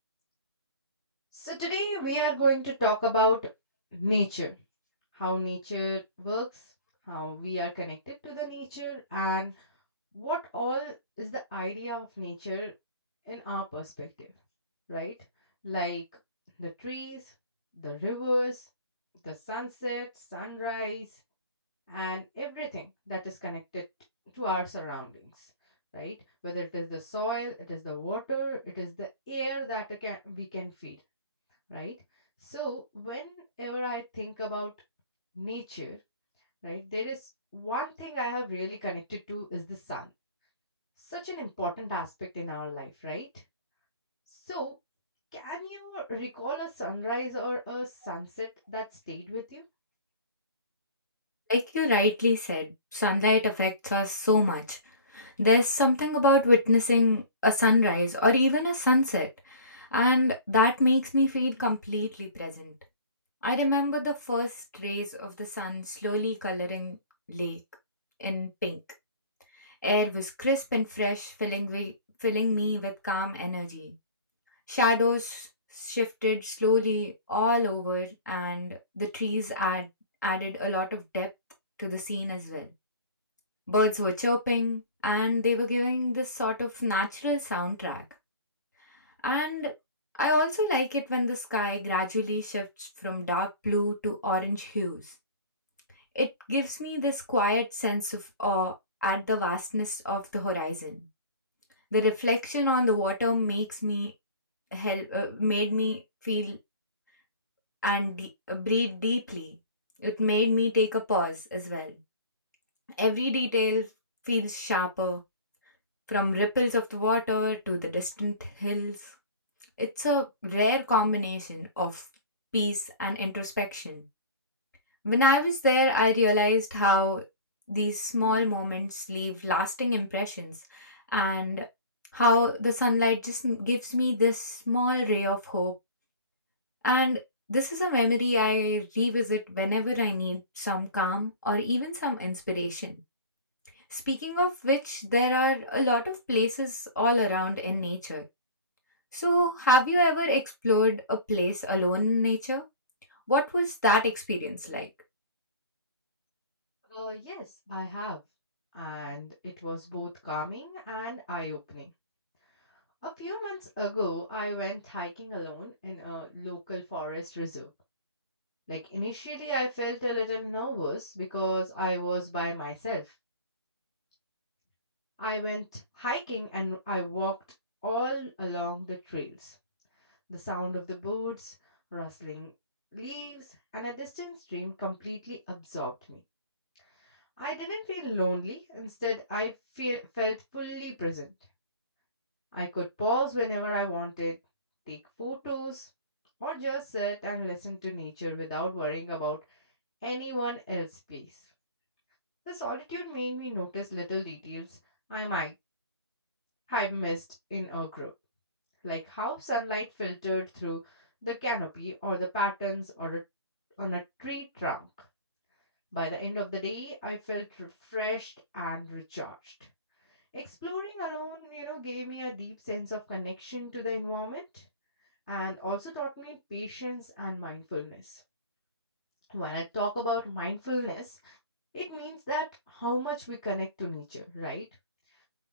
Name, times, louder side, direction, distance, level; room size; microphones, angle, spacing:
voice 1, 1.3-3.4 3.9-4.6 5.1-6.6 7.1-9.5 10.1-12.7 13.3-14.3 14.9-15.1 15.6-16.0 16.6-17.2 17.8-18.6 19.2-21.1 21.9-23.8 24.3-25.4 25.9-26.1 26.4-31.0 31.7-31.9 32.4-34.7 35.3-36.0 36.6-37.2 37.5-40.1 41.1-42.1 42.3-43.3 44.5-44.7 45.3-49.6 156.9-158.2 158.7-161.8 163.2-167.7 168.7-173.0 175.2-177.3 177.8-179.5 180.3-181.5 181.9-182.5 182.9-183.4 183.7-186.2 187.4-191.3 192.5-194.4 194.9-195.9 196.4-199.4 200.0-201.3 202.5-204.8 205.1-205.5 206.7-207.2 207.5-208.1 208.8-210.9 211.2-213.2 213.8-214.9 215.9-219.5 220.3-224.6 225.3-228.2 229.3-231.3 231.7-234.6, equal, 10° left, 0.9 m, -33 dB
voice 2, 51.5-54.8 55.1-59.3 59.7-62.7 63.4-67.0 67.3-67.6 68.2-68.8 69.8-71.9 72.2-73.9 74.7-75.5 75.8-79.9 80.2-81.3 81.8-82.7 83.7-88.0 89.2-89.7 90.2-95.0 96.1-98.7 99.0-101.0 101.9-104.1 104.7-106.0 106.2-106.6 107.8-109.5 110.0-112.0 113.0-113.9 114.3-115.2 116.1-119.0 119.8-122.0 122.5-124.0 125.0-127.2 127.7-130.5 131.1-131.6 132.1-135.7 136.8-137.2 137.5-143.0 143.9-148.2 149.1-152.6 153.3-154.9, left 2 dB, 40° left, 2.4 m, -26 dB
5.5 x 4.1 x 2.3 m
figure-of-eight pair, 160°, 14 cm